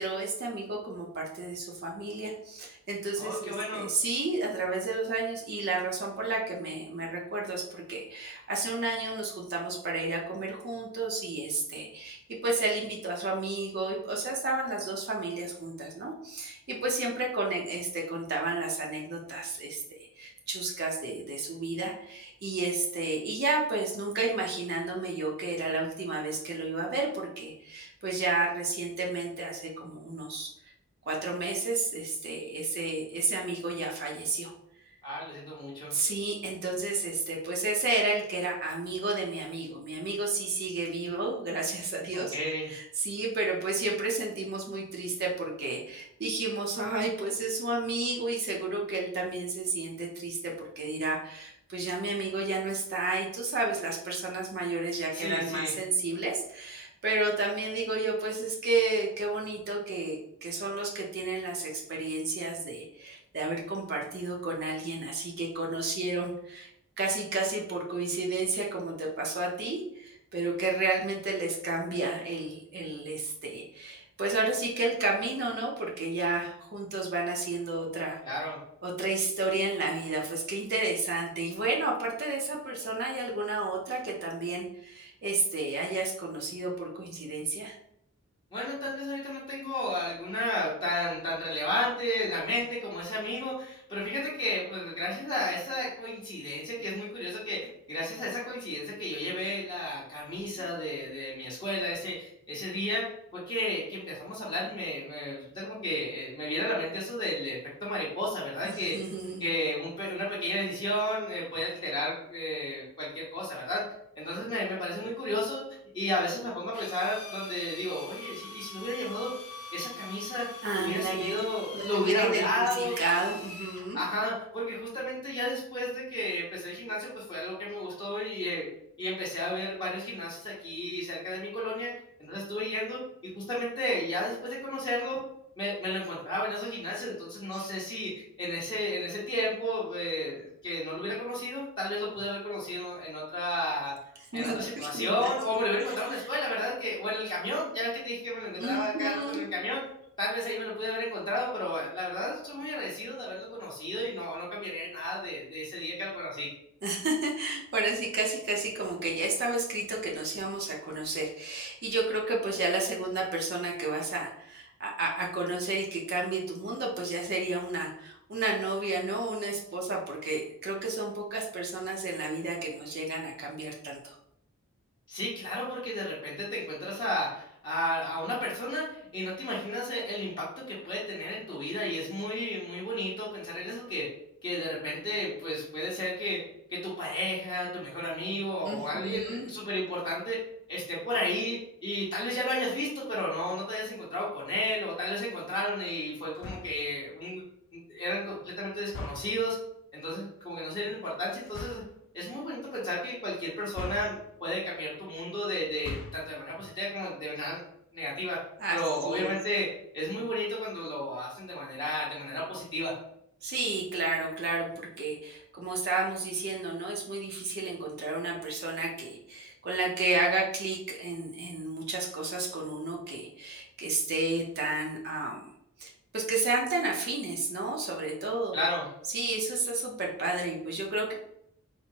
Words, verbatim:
Pero este amigo como parte de su familia. Entonces, Oh, qué este bueno. sí, a través de los años, y la razón por la que me me recuerdo es porque hace un año nos juntamos para ir a comer juntos y, este, y pues él invitó a su amigo, y o sea, estaban las dos familias juntas, ¿no? Y pues siempre con e este, contaban las anécdotas, este, chuscas de de su vida. Y, este, y ya, pues nunca imaginándome yo que era la última vez que lo iba a ver, porque, pues ya recientemente, hace como unos cuatro meses, este, ese ese amigo ya falleció. Ah, lo siento mucho. Sí, entonces, este, pues ese era el que era amigo de mi amigo. Mi amigo sí sigue vivo, gracias a Dios. Okey. Sí, pero pues siempre sentimos muy triste porque dijimos: "Ay, pues es su amigo", y seguro que él también se siente triste porque dirá: "Pues ya mi amigo ya no está", y tú sabes, las personas mayores ya Sí, quedan más sí. sensibles. Pero también digo yo: "Pues es que qué bonito que que son los que tienen las experiencias de de haber compartido con alguien así que conocieron casi, casi por coincidencia, como te pasó a ti, pero que realmente les cambia el el, este, pues ahora sí que el camino, ¿no? Porque ya juntos van haciendo otra Claro. otra historia en la vida, pues qué interesante. Y bueno, aparte de esa persona, ¿hay alguna otra que también, este, hayas conocido por coincidencia? Bueno, tal vez ahorita no tengo alguna tan tan relevante en la mente como ese amigo, pero fíjate que, pues, gracias a esa coincidencia, que es muy curioso que gracias a esa coincidencia que yo llevé la camisa de de mi escuela ese ese día, fue que que empezamos a hablar y me me resulta como que, eh, me viene a la mente eso del efecto mariposa, ¿verdad? Que que un pe una pequeña decisión, eh, puede alterar, eh, cualquier cosa, ¿verdad? Entonces me me parece muy curioso y a veces me pongo a pensar donde digo: "Oye, si y si no hubiera llevado esa camisa, hubiera Ándale, seguido no te lo hubiera hubiera odiado". identificado. Ujú. Ajá, porque justamente ya después de que empecé el gimnasio, pues fue algo que me gustó y, eh, y empecé a ver varios gimnasios aquí cerca de mi colonia. Entonces estuve yendo y justamente ya después de conocerlo, me me lo encontraba en esos gimnasios. Entonces no sé si en ese en ese tiempo, eh, que no lo hubiera conocido, tal vez lo pude haber conocido en otra en En otra otro situación, o me lo gimnasio. hubiera encontrado en la escuela, ¿verdad? Que o en el camión, ya ves que te dije que me lo encontraba cada rato en el Ujú. camión, tal vez ahí me lo pude haber encontrado, pero la verdad estoy muy agradecido de haberlo conocido y no no cambiaría nada de de ese día que lo conocí. Ahora sí, casi, casi como que ya estaba escrito que nos íbamos a conocer. Y yo creo que, pues, ya la segunda persona que vas a a a a conocer y que cambie tu mundo, pues, ya sería una una novia, ¿no? Una esposa, porque creo que son pocas personas en la vida que nos llegan a cambiar tanto. Sí, claro, porque de repente te encuentras a a a una persona y no te imaginas e el impacto que puede tener en tu vida, y es muy muy bonito pensar en eso, que que de repente, pues, puede ser que que tu pareja, tu mejor amigo o alguien Ujú. superimportante esté por ahí y tal vez ya lo hayas visto, pero no no te hayas encontrado con él, o tal vez se encontraron y fue como que un eran completamente desconocidos, entonces como que no se dieron importancia. Entonces es muy bonito pensar que cualquier persona puede cambiar tu mundo de de tanto de manera positiva como de manera negativa, pero Así es. obviamente es muy bonito cuando lo hacen de manera de manera positiva. Sí, claro, claro, porque como estábamos diciendo, ¿no? Es muy difícil encontrar una persona que con la que haga clic en en muchas cosas con uno que que esté tan, am, pues, que sean tan afines, ¿no? Sobre todo. Claro. Sí, eso está superpadre, y pues yo creo que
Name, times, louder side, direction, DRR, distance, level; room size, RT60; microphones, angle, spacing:
voice 1, 0.0-19.8 20.2-30.5 31.1-34.5 35.9-42.4 42.7-66.7 67.0-78.2 78.8-87.7 108.6-109.4 120.6-121.4 121.7-124.0 137.5-137.7 144.3-145.3 148.6-149.4 156.8-174.0 188.6-189.5 208.6-208.8 209.0-209.3 213.4-225.4 225.8-228.6 229.1-231.1, right 3 dB, 45° right, -1 dB, 0.6 m, -32 dB
voice 2, 3.2-3.9 35.0-35.9 42.1-42.7 55.1-55.7 78.2-78.6 88.5-103.0 103.3-109.0 109.4-113.8 114.1-115.6 115.9-119.3 119.7-120.5 120.8-123.0 123.9-128.7 129.0-131.9 132.2-135.2 135.6-144.0 144.3-149.8 150.2-156.5 175.1-184.1 184.4-186.4 186.7-190.4 190.7-197.4 197.7-199.6 199.9-201.8 202.1-207.6 207.9-208.4 208.7-213.0 228.5-228.9, left 1 dB, 20° left, -6 dB, 1.1 m, -33 dB
Drill, 116.7-123.9, left 4 dB, 90° left, 0.7 m, -44 dB
sound 1, 196.3-196.9 198.9-199.5 201.5-202.0 203.7-204.5 205.7-206.4, left 3 dB, 65° left, 0.3 m, -41 dB
4.3 x 2.1 x 2.7 m, 0.72 s
head